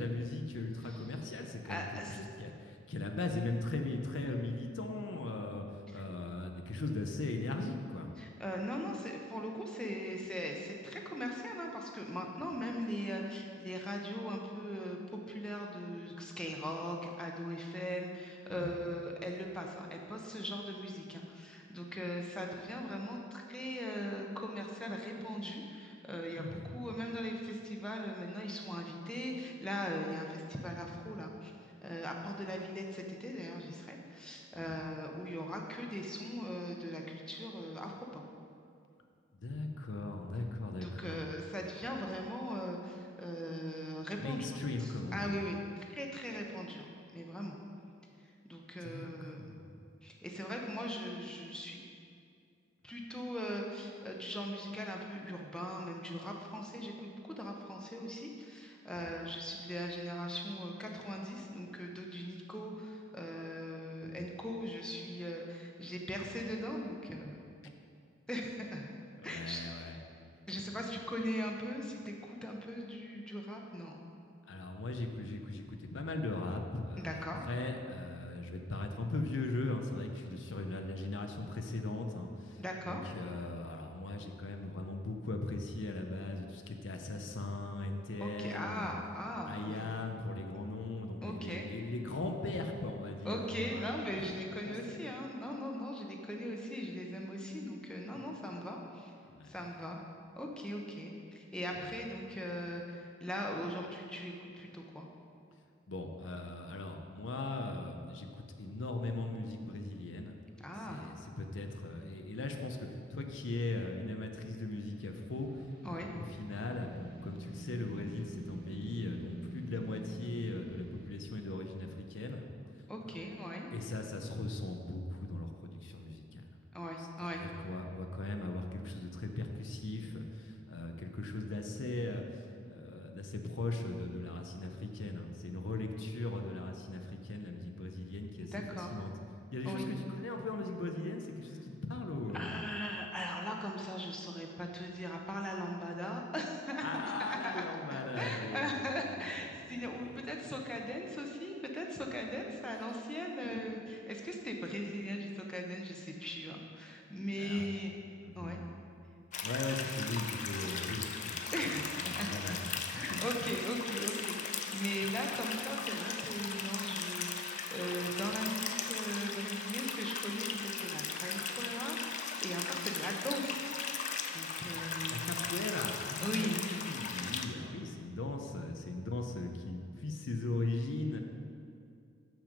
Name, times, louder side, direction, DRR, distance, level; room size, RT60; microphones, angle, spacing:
voice 1, 0.0-2.0 2.4-5.6 5.9-8.1 18.5-18.8 26.4-26.8 34.6-34.8 39.3-41.2 44.2-45.5 48.8-49.7 58.9-59.1 64.1-64.2 69.2-70.0 74.5-88.9 89.5-94.1 94.7-95.0 99.3-99.6 101.8-101.9 105.9-110.3 110.8-115.5 115.8-122.4 123.1-123.2 123.7-126.6 127.0-127.1 127.4-139.1 139.5-142.7 146.8-149.3 149.6-150.3 153.4-153.9 157.4-157.7 158.2-158.6 159.4-162.6 162.9-163.2 175.1-181.2, left 2 dB, 85° left, 5 dB, 0.7 m, -39 dB
voice 2, 1.6-2.2 5.9-6.0 8.2-38.2 40.8-44.5 44.8-47.6 48.5-49.4 50.0-51.8 52.8-67.4 68.3-68.9 69.2-69.6 70.5-74.0 77.0-77.4 82.6-83.0 88.2-89.9 91.2-91.7 93.2-99.1 99.4-100.0 100.4-105.1 110.6-111.2 115.8-116.1 122.9-123.7 126.7-127.4 138.4-138.9 139.6-139.9 142.3-146.8 147.2-147.6 147.9-157.9 158.3-158.6 161.5-162.3 162.9-175.3 176.2-176.5, equal, 5° left, 0 dB, 0.7 m, -40 dB
sound 1, 114.9-121.2, right 1 dB, 55° right, 1.4 m, -47 dB
sound 2, 159.3-177.5, left 6 dB, 40° left, 0.4 m, -38 dB
6.9 x 6.1 x 5.1 m, 2.3 s
head